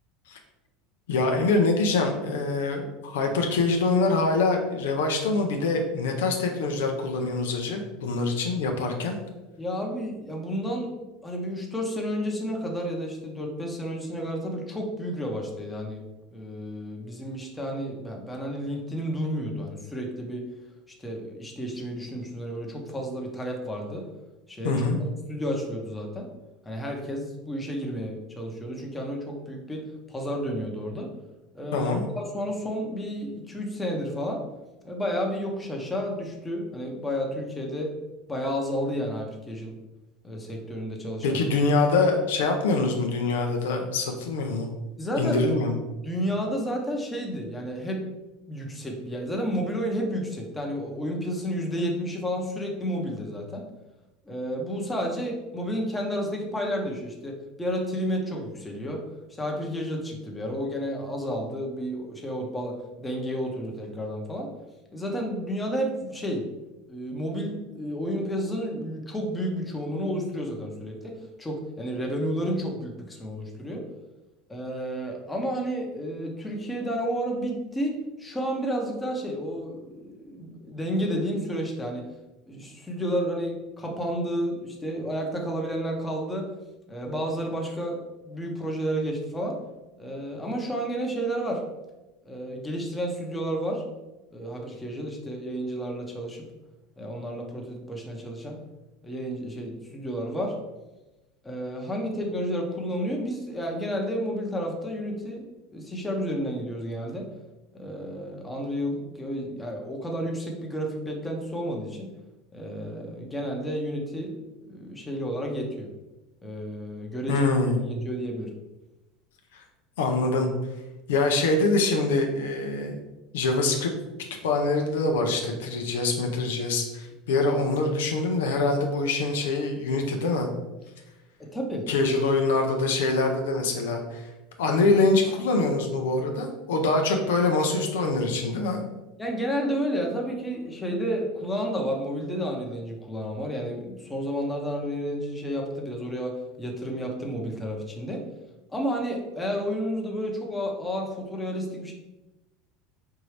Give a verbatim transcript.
Ya Emir ne diyeceğim? Ee, hyper casual oyunlar hala revaçta mı? Bir de ne tarz teknolojiler kullanıyorsunuz acı bunlar için yaparken? Ya abi ya bundan hani bir üç dört sene öncesine kadar ya da işte dört beş sene öncesine kadar tabii çok büyük revaçtaydı. Hani e, bizim işte hani ben, ben hani LinkedIn'im durmuyordu. Hani sürekli bir işte iş değiştirmeyi düşünür müsünüz? Hani böyle çok fazla bir talep vardı. Hı Şeye çok hı. fazla stüdyo açılıyordu zaten. Hani herkes bu işe girmeye çalışıyordu. Çünkü hani çok büyük bir pazar dönüyordu orada. E, ama Tamam. daha sonra son bir iki üç senedir falan e, bayağı bir yokuş aşağı düştü. Hani bayağı Türkiye'de bayağı azaldı yani hyper casual e, sektöründe çalışan. Peki dünyada şey yapmıyorsunuz mu? Dünyada da satılmıyor mu? Zaten İndirilmiyor mu? dünyada zaten şeydi yani hep yüksek yani zaten mobil oyun hep yüksekti. Hani o- oyun piyasasının yüzde yetmişi falan sürekli mobilde zaten. E, bu sadece mobilin kendi arasındaki paylar değişiyor. İşte bir ara Trimet çok yükseliyor. İşte hyper casual çıktı bir ara. O gene azaldı. Bir şey oldu, bal- dengeye oturdu tekrardan falan. E, Zaten dünyada hep şey e, mobil e, oyun piyasasının çok büyük bir çoğunluğunu oluşturuyor zaten sürekli. Çok yani revenue'ların çok büyük bir kısmını oluşturuyor. Ee, ama hani e, Türkiye'de hani o ara bitti. Şu an birazcık daha şey o denge dediğim süreçte hani stüdyolar hani kapandı, işte ayakta kalabilenler kaldı. Ee, bazıları başka büyük projelere geçti falan. Ee, ama şu an gene şeyler var. Ee, geliştiren stüdyolar var. Ee, Hyper Casual işte yayıncılarla çalışıp e, onlarla prototip başına çalışan yayıncı şey stüdyolar var. Ee, hangi teknolojiler kullanılıyor? Biz yani genelde mobil tarafta Unity, C Sharp üzerinden gidiyoruz genelde. Ee, Unreal yani o kadar yüksek bir grafik beklentisi olmadığı için e, genelde Unity e, şeyli olarak yetiyor. Ee, göreceli Hmm, yetiyor diyebilirim. anladım. Ya şeyde de şimdi e, JavaScript kütüphanelerinde de var işte üç J S, Matter.js. Bir ara onları düşündüm de herhalde bu işin şeyi Unity değil mi? E tabii. Casual oyunlarda da şeylerde de mesela. Unreal Engine kullanıyorsunuz mu bu arada? O daha çok böyle masaüstü oyunlar için değil mi? Yani genelde öyle ya. Tabii ki şeyde kullanan da var. Mobilde de Unreal Engine kullanan var. Yani son zamanlarda Unreal Engine şey yaptı. Biraz oraya yatırım yaptı mobil taraf içinde. Ama hani eğer oyununuzda böyle çok ağır, ağır fotorealistik bir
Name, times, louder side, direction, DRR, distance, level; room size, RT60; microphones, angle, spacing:
voice 1, 1.1-9.2 24.6-25.0 31.7-32.0 41.2-44.7 45.2-45.8 117.3-117.8 119.5-119.6 120.0-120.5 121.1-123.0 123.3-123.9 124.4-130.5 131.9-134.3 134.6-138.8, left 3 dB, 85° left, 3 dB, 0.6 m, -24 dB
voice 2, 9.6-11.0 11.2-16.1 16.3-20.5 21.0-24.1 24.5-26.3 26.6-31.1 31.5-34.4 34.8-37.9 38.3-39.8 40.2-41.4 45.0-45.5 46.0-48.0 48.5-53.6 54.3-59.0 59.4-64.5 64.9-66.4 66.9-73.8 74.5-82.0 82.5-86.5 86.9-88.0 88.2-89.6 90.0-91.6 92.2-93.8 94.3-96.4 97.0-98.6 99.0-100.6 101.4-105.4 105.7-107.3 107.7-112.1 112.5-114.4 114.7-115.9 116.4-117.5 117.9-118.5 127.4-127.5 131.4-131.9 139.2-148.2 148.7-151.9, equal, 10° left, 0 dB, 0.8 m, -31 dB
4.5 x 2.6 x 3.2 m, 1.0 s
supercardioid pair, 105°, 0 cm